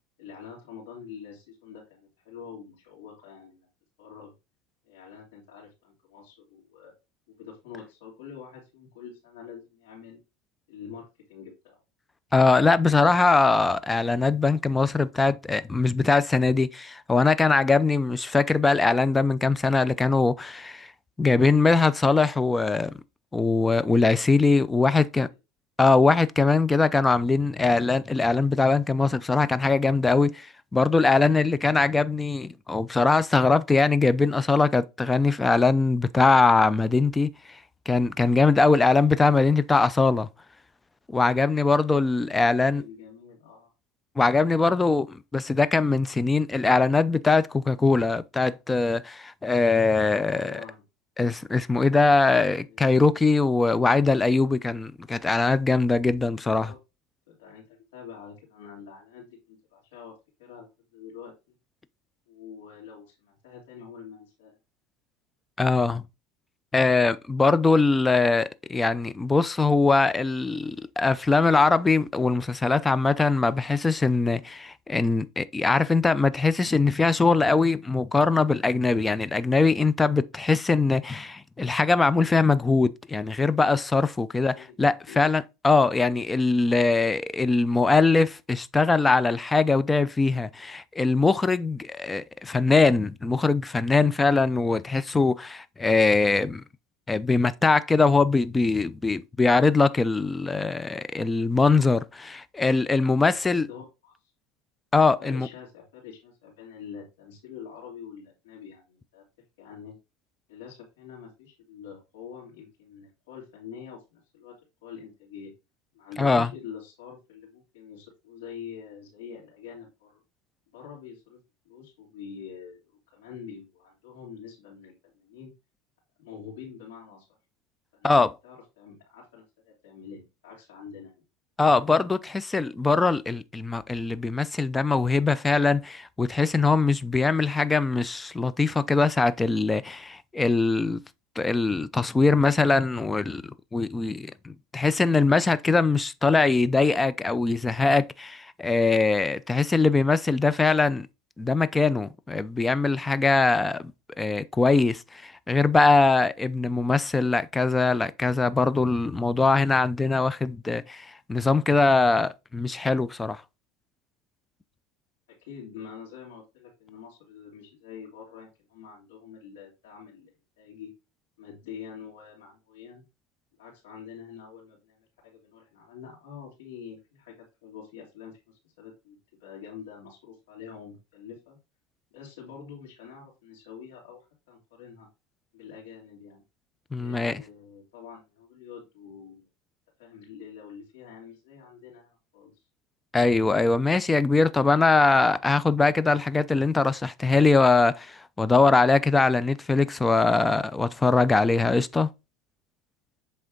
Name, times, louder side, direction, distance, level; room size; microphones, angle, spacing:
voice 1, 0.2-3.7 4.0-4.3 4.8-6.9 7.3-10.2 10.7-11.8 24.9-25.1 42.4-43.7 50.3-50.8 52.3-52.8 56.3-56.8 57.3-60.1 60.4-60.7 60.9-61.3 62.3-64.5 84.6-85.2 103.3-104.1 105.2-109.2 109.6-110.0 110.5-114.5 114.8-115.5 115.9-120.2 120.7-125.5 126.2-127.3 127.9-131.1 165.4-170.3 170.6-170.9 171.4-173.0 173.6-181.6 182.1-185.1 185.5-186.4 186.9-189.5 190.0-192.6, left 7 dB, 90° left, 2.6 m, -45 dB
voice 2, 12.3-20.9 21.2-22.9 23.3-25.3 25.8-30.5 30.7-37.3 37.9-40.3 41.1-42.8 44.2-50.6 51.2-56.7 65.6-66.0 66.7-96.6 97.1-103.7 104.9-105.5 116.2-116.5 128.0-128.3 131.6-141.0 141.4-151.1 151.4-153.8 154.2-163.4 186.9-187.4 193.1-202.1, left 3 dB, 15° left, 0.5 m, -22 dB
7.8 x 3.4 x 3.8 m
supercardioid pair, 115°, 0 cm